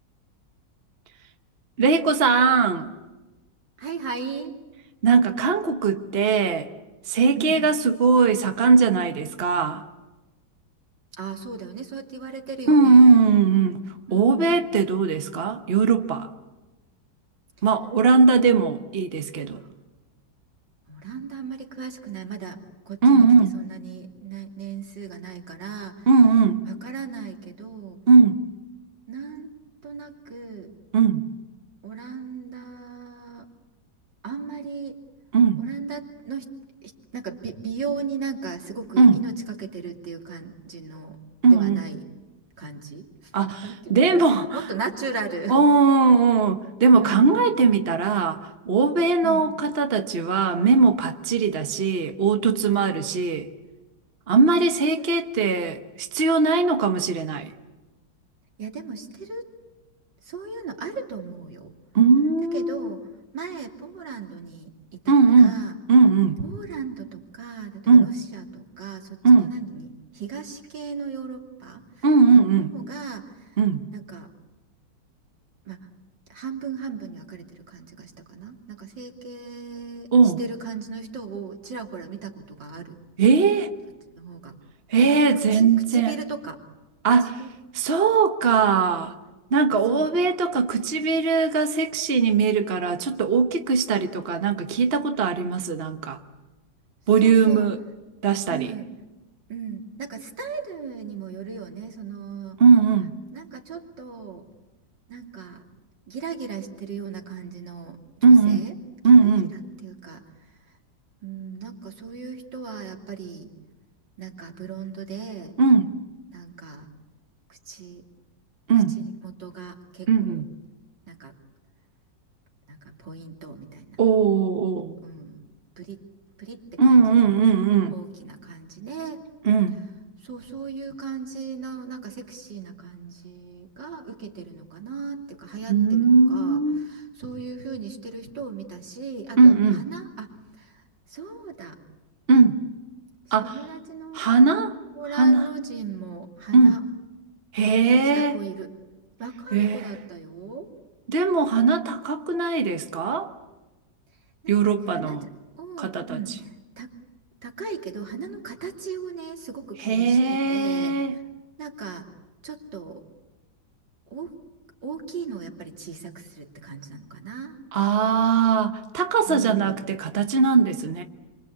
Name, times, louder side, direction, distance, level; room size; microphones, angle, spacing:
voice 1, 1.8-2.9 5.0-6.7 7.1-9.8 12.7-13.8 14.1-16.3 17.6-19.6 23.0-23.6 26.1-26.6 28.1-28.4 30.9-31.3 35.3-35.6 39.0-39.2 41.4-41.9 43.3-44.6 45.5-53.5 54.3-57.5 61.9-62.9 65.1-65.6 65.9-66.4 67.9-68.1 69.2-69.5 72.0-72.7 73.6-73.9 80.1-80.4 83.2-83.7 84.9-86.2 87.0-87.4 87.7-89.1 89.5-96.2 97.1-97.8 98.2-98.7 102.6-103.1 108.2-108.7 109.0-109.5 115.6-115.9 118.7-119.0 120.1-120.4 124.0-124.9 126.8-128.0 129.4-129.8 135.7-136.8 139.4-139.8 142.3-142.6 143.3-143.6 144.1-144.7 145.1-145.5 146.5-146.8 147.5-148.4 149.5-149.9 151.1-153.3 154.5-155.3 155.8-156.2 159.8-161.2 167.7-171.0, right 5 dB, 35° right, 1.2 m, -19 dB
voice 2, 3.8-4.6 7.4-7.7 11.2-13.2 14.1-14.6 19.5-19.7 20.9-22.6 22.9-23.2 23.5-26.1 26.6-28.0 29.1-29.5 29.8-30.7 31.8-33.5 34.2-35.0 35.6-36.5 36.8-41.2 41.5-42.0 42.6-44.2 44.5-45.6 46.9-47.4 49.2-49.5 58.6-59.4 60.2-61.7 62.5-63.0 63.3-65.8 66.4-69.9 70.1-72.1 72.3-73.6 73.9-74.3 75.6-75.9 76.3-80.1 80.4-82.9 84.1-84.5 85.0-85.2 85.5-86.6 87.4-87.5 89.9-90.1 97.2-97.7 98.5-98.9 99.5-102.6 103.3-104.4 105.1-105.6 106.1-108.7 109.2-110.2 111.2-113.5 114.2-115.5 116.3-116.9 117.5-118.0 119.0-120.4 121.1-121.3 122.7-124.0 125.0-125.4 125.8-126.0 126.4-127.3 127.9-129.2 130.2-140.8 141.1-141.8 143.4-144.2 145.0-146.8 148.1-148.7 149.2-150.7 154.4-155.3 155.6-156.5 156.8-156.9 157.4-160.9 161.6-162.1 162.4-163.0 164.1-164.3 164.8-167.6 169.3-169.8, right 6 dB, 75° right, 3.3 m, -36 dB
28.0 x 24.5 x 8.5 m
omnidirectional pair, 2.0 m